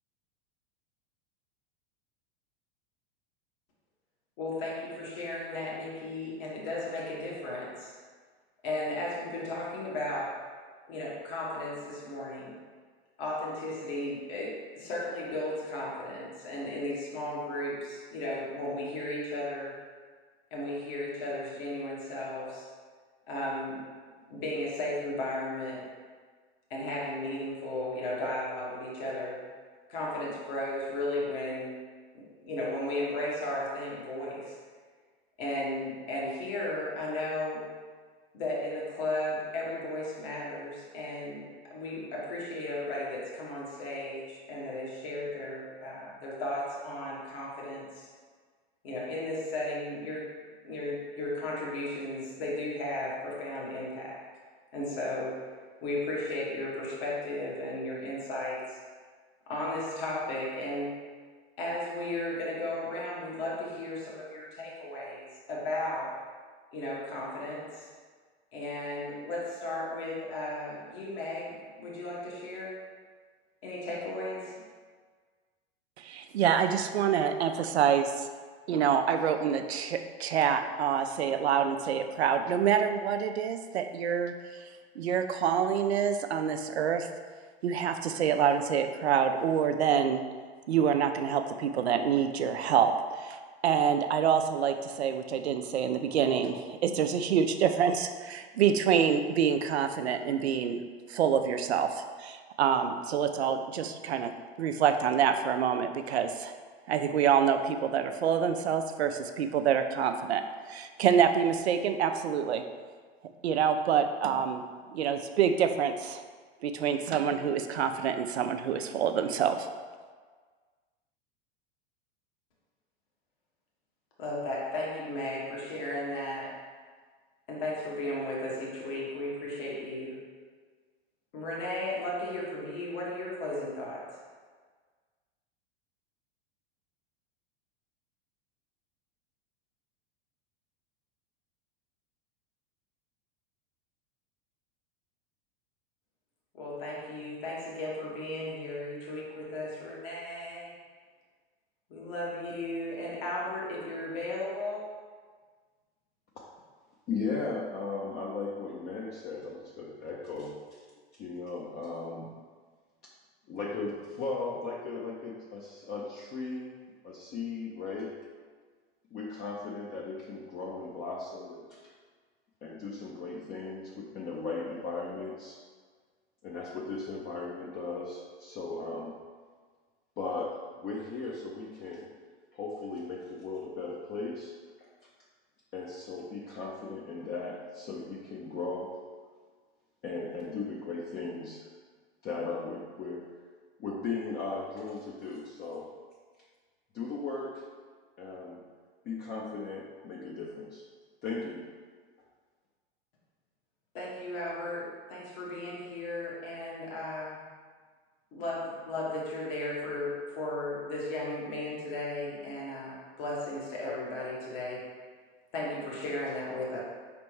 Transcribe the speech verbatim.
Well, thank you for sharing that, Nikki, and it does make a difference. And as we've been talking about, you know, confidence this morning, authenticity, it certainly builds confidence. And in these small groups, you know, when we hear each other and we hear each other's genuine selves, um, being a safe environment and having meaningful, you know, dialogue with each other, confidence grows really when, you know, when we embrace our authentic voice. And and here I know that in the club, every voice matters, and we appreciate everybody that's come on stage and that has shared their uh, their thoughts on confidence. You know, in this setting, your your your contributions, they do have profound impact, and so we appreciate your perspective and your insights on this topic. And as we are going to go around, we'd love to hear some of your takeaways about, you know, confidence. And let's start with uh, you, Meg. Would you like to share any takeaways? Yeah, I just want to emphasize, you know, I wrote in the ch- chat, uh, say it loud and say it proud. No matter what it is that your your calling is on this earth, you have to say it loud and say it proud, or then you are not going to help the people that need your help. And I'd also like to say, which I didn't say in the beginning, is there's a huge difference between being confident and being full of yourself. Um, so let's all just kind of reflect on that for a moment, because I think we all know people that are full of themselves versus people that are confident. Can that be mistaken? Absolutely. You know, but, um, you know, there's a big difference between someone who is confident and someone who is full of themselves. Love that. Thank you, Meg, for sharing that. And thanks for being with us each week. We appreciate you. Renee, I'd love to hear from you. What are your closing thoughts? Well, thank you. Thanks again for being here each week with us, Renee. We love you. And Albert, if you're available. Yeah, um, I like what Meg said. I'm just going to echo, you know, um, like a, well, like a, like a, a s- a tree, a seed, right? We're confident that it can grow and blossom and, and do some great things within the right environments. And that's what this environment does. So, um, but we're here so we can hopefully make the world a better place. And so be confident in that so that we can grow and, and do the great things that uh, we're, we're, we're being uh, groomed to do. So do the work, um, be confident, make a difference. Thank you. Thank you, Albert. Thanks for being here, and uh, love love that you're there for for this young man today, and uh, blessings to everybody today. Thank you for sharing that with us.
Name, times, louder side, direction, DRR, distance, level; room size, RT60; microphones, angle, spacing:
voice 1, 4.4-8.0 8.6-10.4 10.9-12.6 13.2-19.7 20.5-22.7 23.3-23.8 24.3-25.9 26.7-29.4 29.9-31.8 32.1-34.5 35.4-37.6 38.3-48.1 48.8-50.3 50.6-54.2 54.7-58.8 59.5-61.0 61.6-66.2 66.7-67.9 68.5-72.7 73.6-74.6 124.2-126.5 127.5-130.2 131.3-134.0 146.5-150.7 151.9-154.9 203.9-207.4 208.3-214.8 215.5-216.8, left 1 dB, 60° left, -4 dB, 1.5 m, -35 dB
voice 2, 76.0-78.3 78.7-84.6 85.0-87.1 87.6-90.2 90.7-100.8 101.1-104.3 104.6-106.6 106.9-110.4 110.7-112.6 113.4-114.6 114.9-116.2 116.6-119.7, right 8 dB, 80° right, 8 dB, 0.5 m, -27 dB
voice 3, 157.1-160.8 161.2-162.3 163.5-166.7 167.0-168.1 169.1-171.8 172.6-175.6 176.4-179.2 180.2-180.5 180.8-182.1 182.5-184.5 185.7-188.9 190.0-191.6 192.2-193.2 193.8-195.9 196.9-197.6 198.2-198.6 199.0-200.8 201.2-201.6, left 4 dB, 30° left, -4 dB, 0.6 m, -37 dB
5.1 x 3.4 x 3.1 m, 1.5 s
hypercardioid pair, 95°, 32 cm